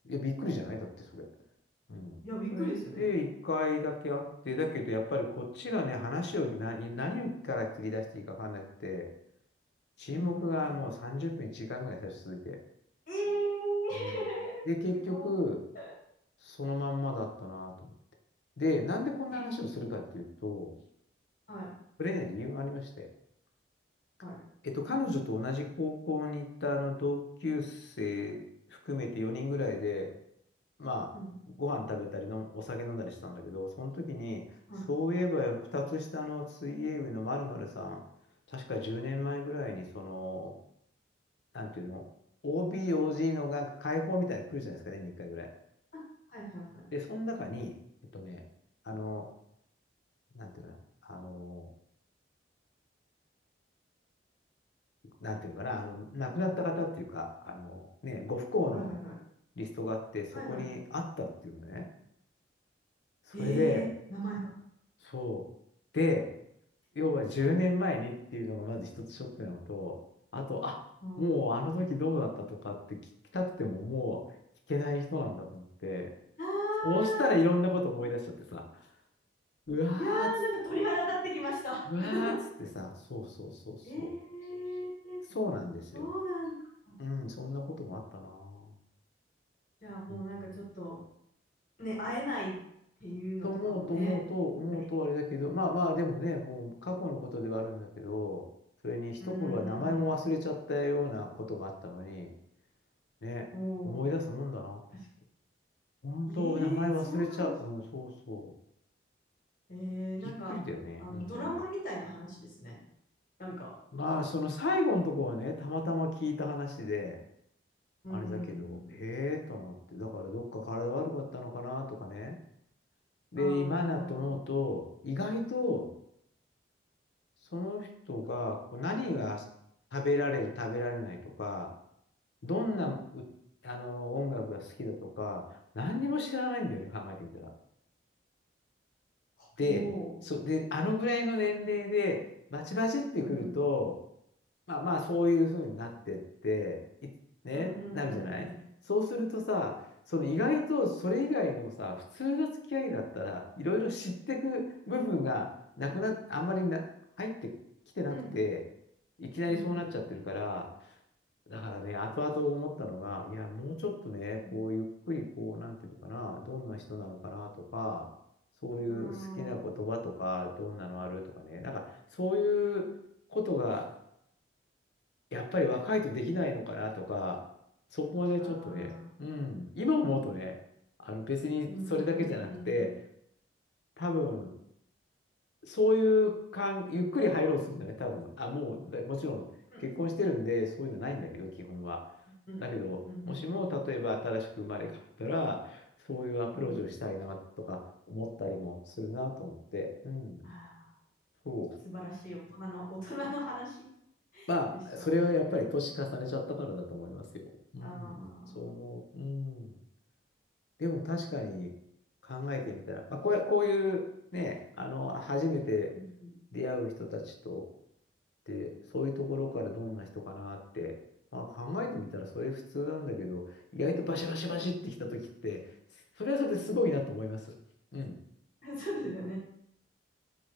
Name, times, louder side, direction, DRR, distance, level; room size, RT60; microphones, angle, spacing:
voice 1, 0.0-1.3 1.9-2.2 2.5-2.7 3.0-9.1 10.0-12.6 13.9-14.2 14.7-15.6 16.4-17.9 18.6-20.7 22.0-23.1 24.6-28.4 28.9-30.1 30.8-31.1 31.6-34.4 34.9-38.0 38.5-40.5 41.5-42.0 42.4-45.5 46.9-47.7 48.1-48.4 48.9-49.3 50.3-50.7 51.0-51.7 55.2-58.9 59.6-61.9 63.4-63.9 65.0-65.5 65.9-66.3 67.0-70.0 70.3-70.8 71.2-73.0 73.3-74.2 74.7-76.1 76.8-78.6 79.7-80.3 81.9-82.3 82.8-84.1 85.3-86.1 87.0-88.7 90.1-90.2 93.4-98.4 98.8-102.3 103.2-103.5 103.8-105.0 106.0-108.5 110.5-111.5 113.9-117.2 118.1-122.4 123.3-125.9 127.5-129.4 129.9-131.7 132.4-133.2 133.6-135.4 135.7-137.5 139.6-139.9 140.2-144.0 144.7-146.8 147.4-148.5 148.9-155.5 155.8-156.8 157.2-157.5 158.0-158.6 159.2-160.7 161.5-168.1 168.6-172.9 173.3-173.9 175.3-177.4 177.9-178.9 179.2-180.5 181.0-182.9 184.0-184.5 185.6-189.4 189.8-192.0 192.6-195.8 196.1-197.8 198.1-200.4 201.4-201.7 204.5-208.2 208.5-209.8 210.8-211.7 212.2-214.1 214.3-215.9 216.5-217.6 218.5-220.9 221.3-225.6 226.2-227.5 227.9-228.2, left 2 dB, 70° left, 3 dB, 0.6 m, -33 dB
voice 2, 2.2-3.1 10.1-10.8 13.1-14.6 14.9-15.3 15.7-15.9 19.3-19.8 21.5-21.7 24.2-24.4 31.1-31.3 34.7-34.8 45.9-46.0 46.3-46.8 58.6-59.1 60.3-60.6 63.3-64.5 71.0-71.3 76.4-77.3 80.0-82.3 83.8-85.2 85.9-86.5 86.9-87.0 89.8-91.0 91.8-92.5 93.0-94.1 94.7-94.9 99.2-100.2 103.5-104.0 104.9-105.1 106.3-107.5 109.7-110.5 111.0-112.8 113.4-113.7 118.0-119.0 123.4-124.3 132.7-132.9 139.6-140.2 143.2-143.5 147.5-148.5 158.1-158.3 159.5-159.9 164.4-164.6 168.8-169.6 178.4-179.1 181.7-182.9 189.7-189.8 192.5-192.7 193.0-193.6 196.5-196.8 200.4-200.9 201.8-203.9 204.3-204.5 204.9-205.1 205.5-205.6 207.8-208.6 215.9-216.3 224.6-224.7 228.6-229.4, equal, 50° left, -3 dB, 1.3 m, -37 dB
4.3 x 2.6 x 3.2 m, 0.74 s
head